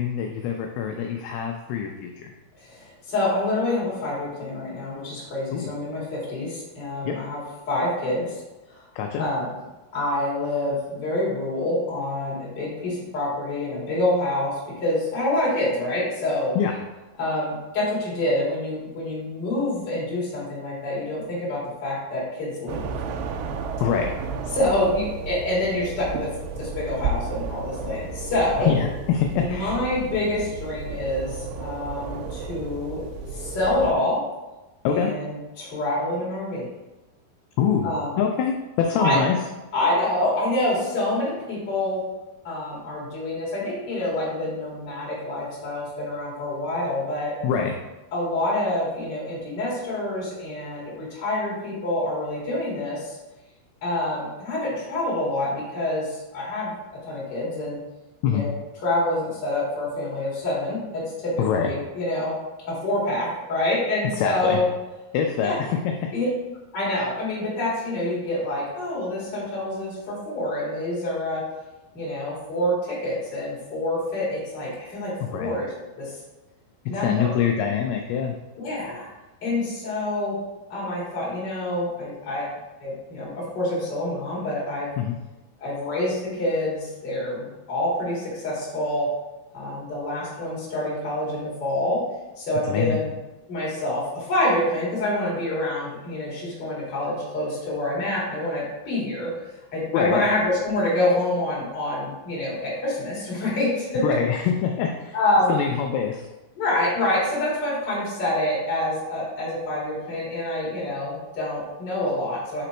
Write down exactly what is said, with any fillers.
that you've ever or that you have for your future? So I literally have a five-year plan right now, which is crazy. Ooh. So I'm in my fifties. Um, I Yep. have five kids. Gotcha. Um, I live very rural on a big piece of property and a big old house because I have a lot of kids, right? So Yeah. um, that's what you did. And when you when you move and do something like that, you don't think about the fact that kids leave. Right. So you a- and then you're stuck with this big old house and all this thing. So Yeah. my biggest dream is um, to sell it all Okay. and travel in an R V. Ooh. Um, Okay. That sounds I nice. I know, I know. So many people um, are doing this. I think you know, like the nomadic lifestyle's been around for a while, but Right. a lot of you know empty nesters and retired people are really doing this. Um, and I haven't traveled a lot because I have a ton of kids, and you know Mhm. travel isn't set up for a family of seven. It's Right. typically you know a four pack, right? And Exactly. so If that. yeah, yeah, I know. I mean, but that's you know you get like oh well this hotels is for four, and these are uh, you know four tickets and four fit. It's like I feel like Right. four is this It's that number. nuclear dynamic, yeah. Yeah. And so um, I thought, you know, I, I, I, you know, of course I'm still a mom, but I've Mhm. I've raised the kids. They're all pretty successful. Um, the last one's starting college in the fall, so That's I've amazing. given myself a five-year plan because I want to be around. You know, she's going to college close to where I'm at, and I want to be here. I, I Right. want to have her somewhere to go home on on you know at Christmas, right? Right. Still um, need home base. Right, right. So that's why I've kind of set it as a as a five-year plan, and I, you know, don't know a lot, so I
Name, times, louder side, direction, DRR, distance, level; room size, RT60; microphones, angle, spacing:
voice 1, 0.0-2.3 5.5-5.7 7.1-7.2 8.9-9.2 16.6-16.7 23.8-24.1 28.6-29.8 34.8-35.1 37.6-39.4 47.4-47.7 58.2-58.4 61.4-61.7 64.1-64.6 65.1-65.9 75.2-75.5 76.9-78.4 85.0-85.2 92.6-93.0 99.9-100.3 104.0-105.2 105.5-106.3, left 7 dB, 80° left, 2 dB, 2.3 m, -24 dB
voice 2, 2.6-7.4 7.7-8.4 9.2-9.5 9.9-16.6 17.2-22.9 24.5-26.3 26.6-28.7 29.4-33.0 33.3-34.2 34.9-36.7 37.8-38.1 39.0-39.2 39.7-42.0 42.4-47.3 48.1-53.2 53.8-56.7 57.1-57.8 58.2-58.5 58.8-62.4 62.6-64.6 65.4-65.6 66.1-66.3 66.7-71.4 71.9-75.7 76.0-76.2 76.9-77.4 78.6-79.1 79.4-80.4 80.7-82.5 82.8-84.9 85.6-89.1 89.5-92.0 92.4-93.1 93.5-99.3 99.7-104.0 105.1-105.5 106.6-112.7, left 1 dB, 35° left, -6 dB, 2.0 m, -26 dB
sound 1, 22.7-33.9, right 4 dB, 85° right, 2.7 m, -33 dB
5.9 x 3.9 x 4.4 m, 1.1 s
omnidirectional pair, 4.8 m